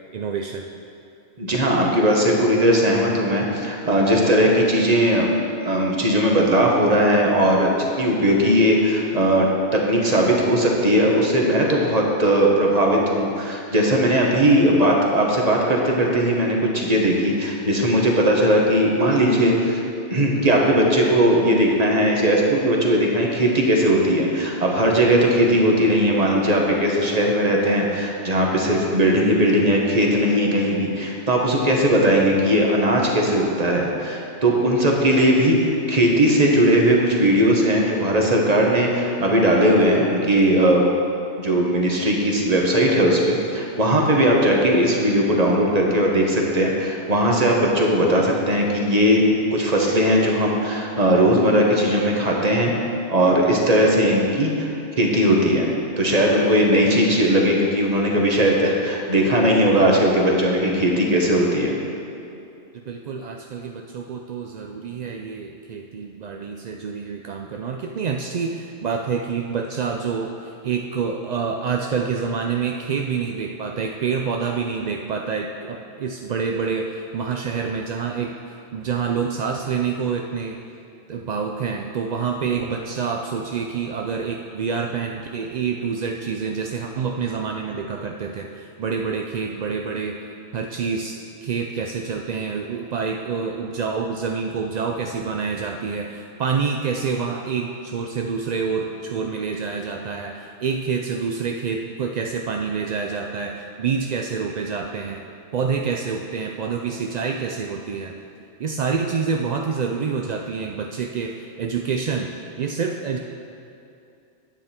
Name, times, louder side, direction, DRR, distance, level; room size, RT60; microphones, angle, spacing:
voice 1, 0.1-0.7 32.0-32.2 62.7-80.6 81.1-90.2 90.5-105.2 105.5-108.1 108.6-113.2, right 5 dB, 60° right, 2 dB, 0.4 m, -27 dB
voice 2, 1.4-5.3 5.6-19.8 20.1-40.9 41.4-49.3 49.5-52.7 53.1-54.7 55.0-55.7 56.0-61.7, equal, 35° right, -1 dB, 1.3 m, -18 dB
9.9 x 8.8 x 4.4 m, 2.6 s
omnidirectional pair, 1.2 m